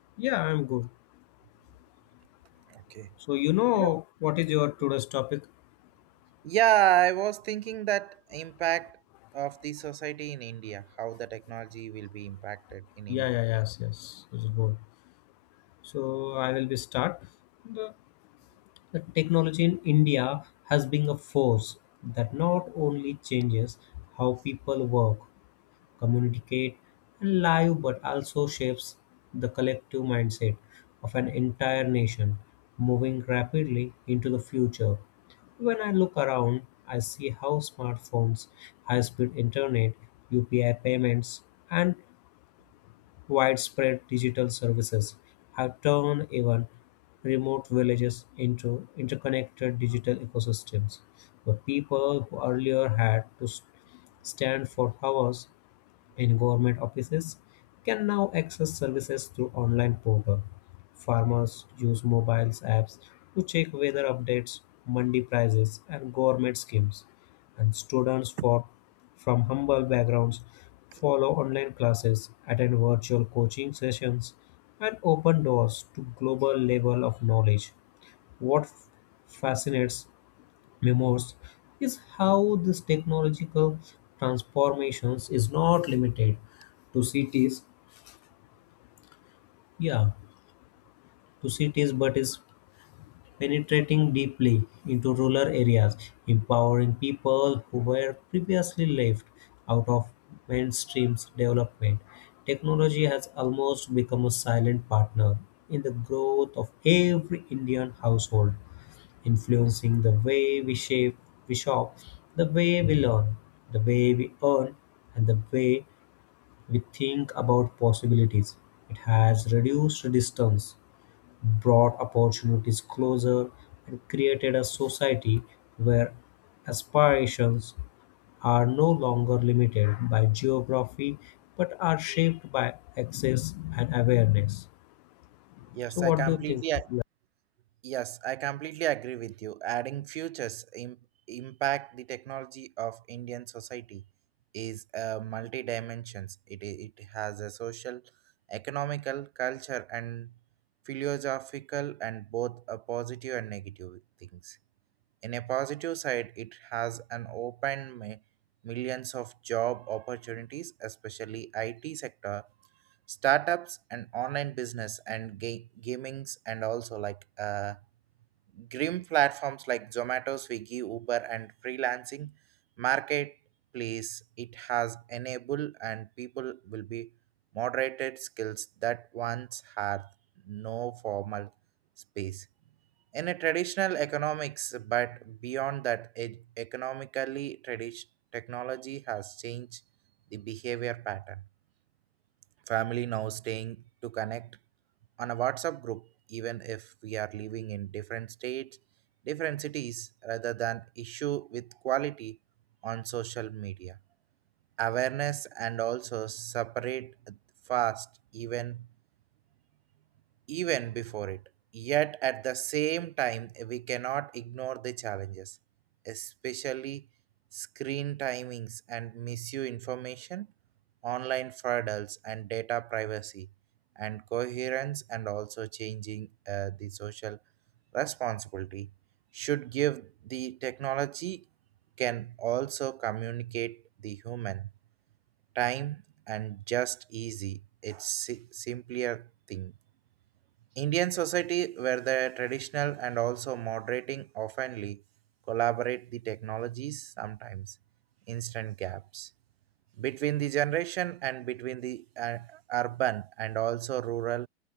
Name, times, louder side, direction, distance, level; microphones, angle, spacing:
voice 1, 0.2-0.9 3.3-5.5 13.1-14.8 15.8-17.3 17.6-17.9 18.9-21.8 22.0-23.7 24.1-25.3 26.0-26.8 27.2-28.9 29.3-32.4 32.8-35.0 35.6-39.9 40.3-41.4 41.7-42.0 43.3-45.1 45.5-46.7 47.2-53.6 54.2-55.5 56.2-57.4 57.8-60.4 61.1-63.1 63.4-64.6 64.9-67.0 67.6-68.6 69.3-70.6 71.0-74.3 74.8-77.7 78.0-78.1 78.4-78.7 79.3-80.0 80.8-81.5 81.8-83.9 84.2-86.7 86.9-87.6 88.1-88.2 89.8-90.1 91.4-92.4 93.4-99.2 99.7-111.2 111.5-113.4 113.7-114.8 115.1-115.8 116.7-118.5 118.9-120.7 121.4-123.5 123.9-125.5 125.8-126.2 126.7-127.7 128.4-134.7 136.0-136.6 136.9-137.0, left 23 dB, 35° left, 0.5 m, -26 dB
voice 2, 2.7-3.1 3.7-4.0 6.4-9.0 9.3-13.2 135.7-136.9 137.8-141.0 141.3-144.0 144.5-148.0 148.5-150.3 150.9-154.0 154.3-154.6 155.2-158.2 158.6-162.5 163.2-167.8 168.5-172.3 172.8-173.3 173.7-177.1 177.5-180.1 180.4-181.5 182.2-182.4 183.1-188.0 188.3-189.8 190.3-191.4 192.7-194.6 195.2-198.8 199.2-202.4 202.8-204.0 204.8-207.4 207.7-208.9 210.5-211.4 211.7-215.6 216.0-217.0 217.5-220.5 221.0-223.5 224.0-227.4 227.9-228.9 229.3-231.4 232.0-234.7 235.6-236.0 236.3-239.7 240.8-245.0 245.5-247.7 248.3-249.3 250.0-254.5, right 13 dB, 60° right, 5.7 m, -33 dB
figure-of-eight pair, 105°, 35 cm